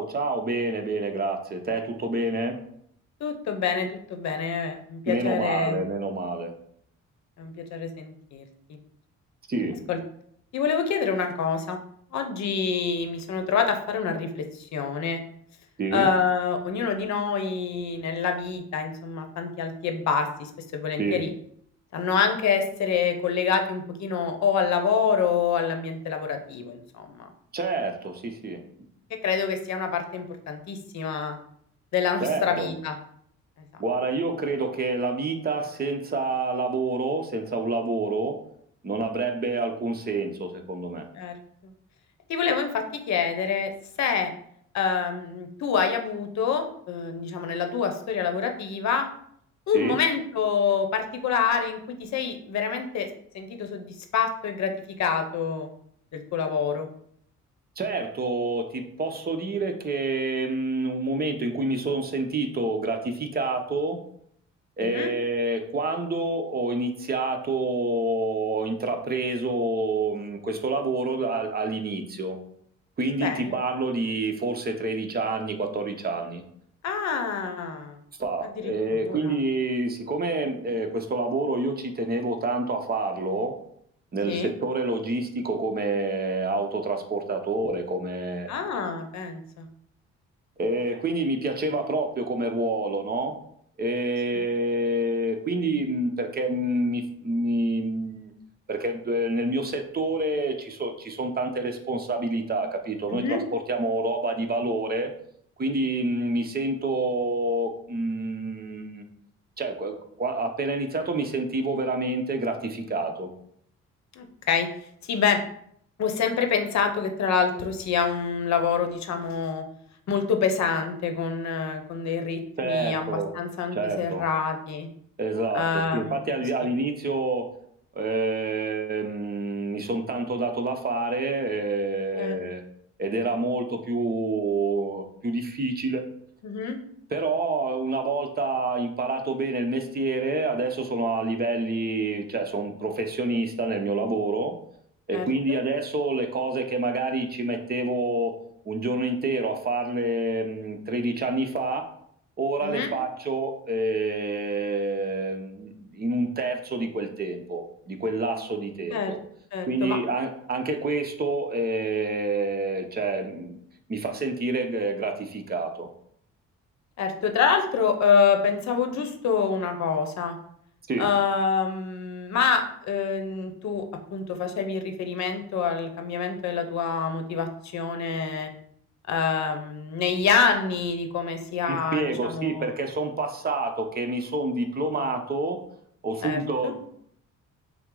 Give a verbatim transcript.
Ciao, bene, bene, grazie. Te tutto bene? Tutto bene, tutto bene. È un Meno male, piacere meno male. è un piacere sentirti. Sì. Ascolta, ti volevo chiedere una cosa. Oggi mi sono trovata a fare una riflessione. Sì, Uhm, ognuno di noi nella vita, insomma, ha tanti alti e bassi, spesso e volentieri sì, sanno anche essere collegati un pochino o al lavoro o all'ambiente lavorativo, insomma. certo, sì, sì, Che credo che sia una parte importantissima della nostra certo. vita. Guarda, Esatto. io credo che la vita senza lavoro, senza un lavoro, non avrebbe alcun senso secondo me. Certo. Ti volevo infatti chiedere se, uhm, tu hai avuto, uhm, diciamo nella tua storia lavorativa, un Sì? momento particolare in cui ti sei veramente sentito soddisfatto e gratificato del tuo lavoro. Certo, ti posso dire che, mhmm, un momento in cui mi son sentito gratificato Mh-mh. è quando ho iniziato ho intrapreso, mhmm, questo lavoro a all'inizio. Quindi ti Bene. parlo di forse tredici anni, quattordici anni. Ah, Fa. Ehm, addirittura. quindi siccome, ehm, questo lavoro io ci tenevo tanto a farlo, nel Sì? settore logistico come autotrasportatore, come Ah, pensa. Ehm, quindi mi piaceva proprio come ruolo, no, Sì. ehm, quindi, mhmm, perché mi f mi mhmm, perché d nel mio settore ci so ci son tante responsabilità, capito? Noi Mh-mh. trasportiamo roba di valore, quindi, mhmm, mi sento mhmm, cioè qua qua appena iniziato mi sentivo veramente gratificato. Okay. Sì, beh, ho sempre pensato che tra l'altro sia un lavoro, diciamo, molto pesante con con dei ritmi Certo, abbastanza anche certo. serrati. Esatto, sì, infatti Uhm, all'i sì. all'inizio, ehm, mi son tanto dato da Eh. fare, ehm, ed era molto più più difficile, Mh-mh. però una volta imparato bene il mestiere, adesso sono a livelli cioè son un professionista nel mio lavoro e quindi Certo. adesso le cose che magari ci mettevo un giorno intero a farle, mhmm, tredici anni fa, ora le Mh-mh. faccio, ehm, in un terzo di quel tempo, di quel lasso di tempo. Certo, certo, Quindi ma an anche questo, ehm, cioè, mhmm, mi fa sentire g gratificato. certo, tra l'altro, uhm, pensavo giusto una cosa, Sì, uhm, ma, uhm, tu appunto facevi riferimento al cambiamento della tua motivazione, uhm, negli anni, di come ti sia spiego, sì, diciamo perché son passato che mi son diplomato, ho certo, subito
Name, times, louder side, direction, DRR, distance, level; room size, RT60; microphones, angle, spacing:
voice 1, 0.0-2.6 5.1-6.5 9.5-9.8 15.8-16.1 21.0-21.2 27.5-28.6 32.2-32.8 33.8-38.4 38.8-41.0 49.7-50.0 57.8-64.0 64.8-72.4 73.0-76.4 78.2-83.5 84.1-88.5 90.6-93.3 93.8-98.3 98.7-105.1 105.6-109.0 109.6-113.3 122.6-123.3 123.7-124.2 125.2-127.5 127.9-132.6 133.0-136.0 137.1-144.5 145.1-148.3 148.7-151.9 152.4-159.2 159.7-163.6 163.9-165.9 170.9-171.1 181.7-185.6 186.0-186.8, right 2 dB, 30° right, 5 dB, 0.7 m, -28 dB
voice 2, 3.2-5.8 7.4-8.4 9.9-10.0 10.5-11.8 12.1-15.2 15.9-21.3 21.9-27.3 29.2-31.4 31.9-33.0 41.1-41.3 42.3-43.7 44.0-44.3 44.7-49.1 49.7-53.1 53.3-55.7 56.1-56.9 64.8-65.1 73.2-73.5 76.8-78.0 78.4-79.4 84.3-84.5 88.5-89.7 103.1-103.4 114.2-114.7 115.1-115.4 116.0-119.6 120.1-124.9 125.5-126.3 132.1-132.3 136.4-136.8 145.1-145.2 152.6-152.9 158.9-159.1 159.5-160.0 167.0-170.4 171.0-173.8 174.1-178.5 179.1-182.7 186.2-186.7, left 6 dB, 65° left, 6 dB, 0.8 m, -26 dB
5.7 x 2.0 x 3.8 m, 0.67 s
cardioid pair, 90°, 30 cm